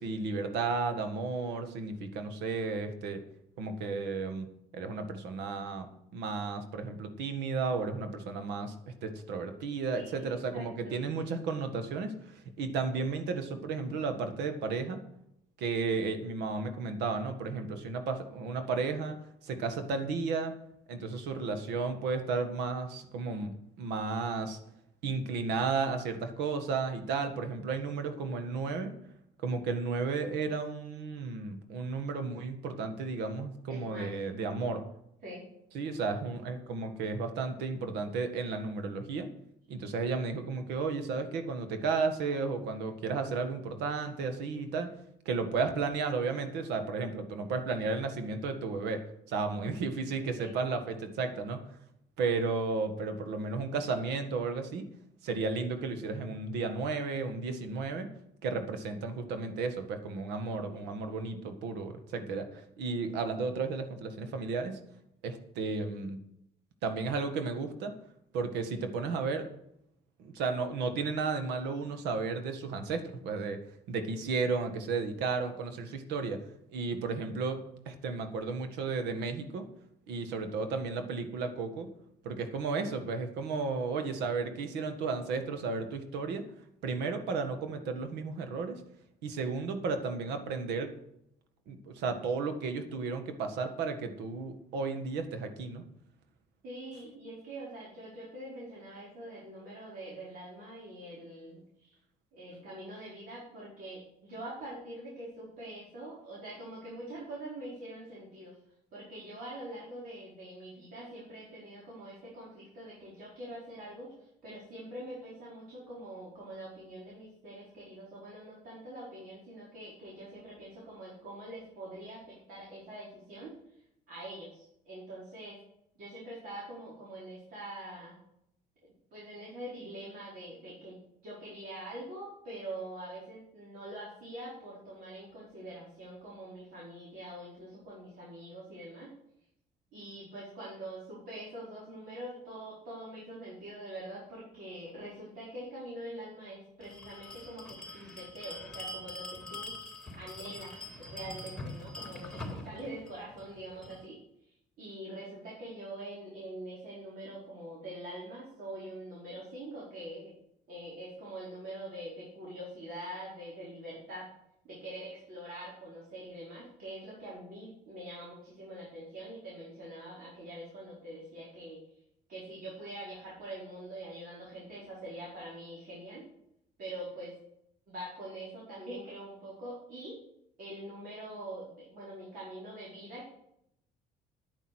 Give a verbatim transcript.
si libertad, amor, significa, no sé, este, como que mm, eres una persona más, por ejemplo, tímida o eres una persona más este, extrovertida, Sí, etcétera. O sea, como que exacto. tiene muchas connotaciones. Y también me interesó, por ejemplo, la parte de pareja que mi mamá me comentaba, ¿no? Por ejemplo, si una, pa- una pareja se casa tal día, entonces su relación puede estar más, como, más inclinada a ciertas cosas y tal. Por ejemplo, hay números como el nueve, como que el nueve era un, un número muy importante, digamos, Es como más, de, de amor. sí. Sí, o sea, es, un- es como que es bastante importante en la numerología. Y entonces ella me dijo como que, oye, ¿sabes qué? Cuando te cases o cuando quieras hacer algo importante, así y tal, que lo puedas planear, obviamente. O sea, por ejemplo, tú no puedes planear el nacimiento de tu bebé. O sea, muy difícil que Sí. sepas la fecha exacta, ¿no? Pero, pero por lo menos un casamiento o algo así, sería lindo que lo hicieras en un día nueve, un diecinueve, que representan justamente eso, pues como un amor, un amor bonito, puro, etcétera. Y hablando otra vez de las constelaciones familiares, este, mm, también es algo que me gusta, porque si te pones a ver, o sea, no, no tiene nada de malo uno saber de sus ancestros, pues de, de qué hicieron, a qué se dedicaron, conocer su historia. Y, por ejemplo, este, me acuerdo mucho de, de México y sobre todo también la película Coco, porque es como eso, pues es como, oye, saber qué hicieron tus ancestros, saber tu historia, primero para no cometer los mismos errores y segundo para también aprender, o sea, todo lo que ellos tuvieron que pasar para que tú hoy en día estés aquí, ¿no? Sí, y es que, o sea, yo, yo te mencionaba eso del número de, del alma y el, el camino de vida, porque yo a partir de que supe eso, o sea, como que muchas cosas me hicieron sentido, porque yo a lo largo de, de mi vida siempre he tenido como este conflicto de que yo quiero hacer algo, pero siempre me pesa mucho como, como la opinión de mis seres queridos, o bueno, no tanto la opinión, sino que, que yo siempre pienso como el cómo les podría afectar esa decisión a ellos. Entonces, yo siempre estaba como, como en esta pues en ese dilema de, de que yo quería algo, pero a veces no lo hacía por tomar en consideración como mi familia o incluso con mis amigos y demás. Y pues cuando supe esos dos números, todo, todo me hizo sentido de verdad, porque resulta que el camino del alma es precisamente como que tus deseos, o sea, como lo que tú anhelas realmente, ¿no? Como lo que te sale del corazón, digamos así. Y resulta que yo en, en ese número como del alma soy un número cinco que eh, es como el número de, de curiosidad, de, de libertad, de querer explorar, conocer y demás, que es lo que a mí me llama muchísimo la atención y te mencionaba aquella vez cuando te decía que, que si yo pudiera viajar por el mundo y ayudando gente, eso sería para mí genial, pero pues va con eso también creo un poco y el número, de- bueno, mi camino de vida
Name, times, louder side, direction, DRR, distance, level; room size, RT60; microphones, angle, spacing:
voice 1, 0.0-3.2 3.6-15.0 15.6-19.2 19.4-20.5 20.9-24.6 25.0-29.0 29.4-34.8 35.7-39.3 39.7-44.9 45.3-49.0 49.3-51.6 52.2-54.9 55.2-58.1 58.4-64.8 65.2-66.2 66.8-67.9 68.3-69.4 70.2-73.6 73.9-76.4 76.7-77.6 77.9-79.6 80.1-81.9 82.2-86.5 86.8-88.8 89.2-90.9 91.7-95.8, right 4 dB, 85° right, 7 dB, 1.7 m, -33 dB
voice 2, 9.9-10.9 33.7-34.5 35.2-35.4 50.2-50.6 60.7-60.9 96.6-102.0 102.3-108.6 108.9-123.5 124.1-125.6 126.0-128.2 129.1-139.1 139.9-149.7 150.1-160.3 160.7-164.3 164.6-171.8 172.3-176.2 176.8-177.3 177.9-180.1 180.6-183.3, right 1 dB, 60° right, -5 dB, 4.9 m, -44 dB
Bell, 146.8-154.0, left 1 dB, 5° left, 3.9 m, -44 dB
9.8 x 9.7 x 6.2 m, 0.77 s
cardioid pair, 110°, 17 cm